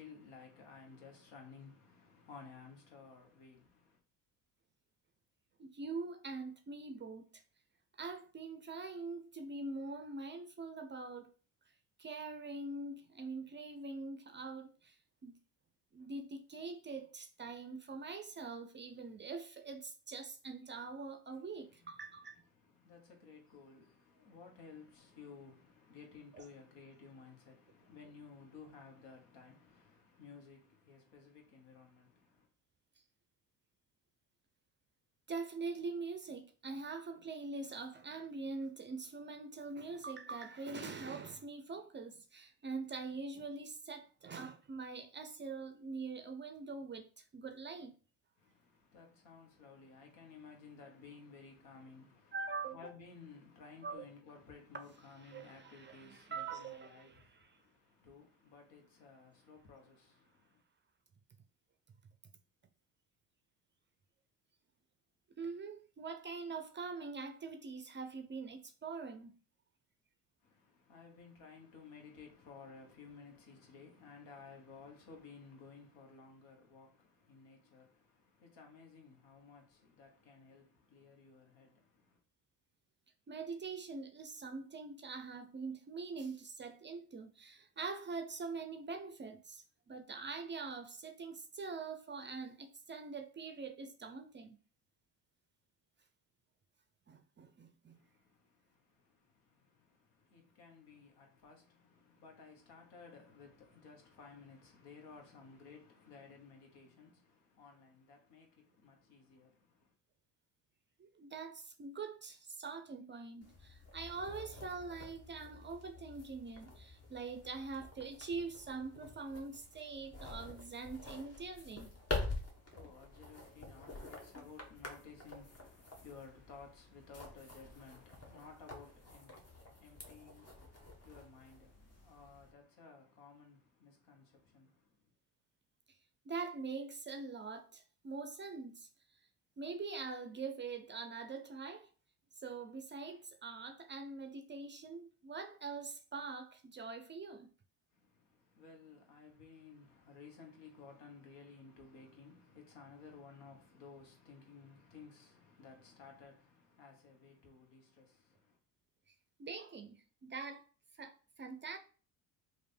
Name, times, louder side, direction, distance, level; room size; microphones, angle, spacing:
voice 1, 0.0-4.0 21.5-21.9 22.5-32.5 48.4-52.4 52.7-60.6 70.4-82.2 97.9-109.9 122.1-135.0 147.9-158.6, left 5 dB, 70° left, 1.3 m, -56 dB
voice 2, 5.6-7.4 8.0-11.3 12.0-15.0 15.2-15.4 15.9-22.4 26.3-26.4 35.3-47.9 52.3-52.8 53.8-54.0 55.3-57.6 65.4-69.4 83.3-94.6 97.1-98.0 111.0-121.9 136.3-138.9 139.6-141.9 142.4-147.5 159.4-160.6 161.0-161.8, right 4 dB, 25° right, 0.5 m, -44 dB
sound 1, 113.4-132.5, left 2 dB, 35° left, 1.3 m, -47 dB
3.2 x 2.6 x 4.1 m
hypercardioid pair, 70°, 44 cm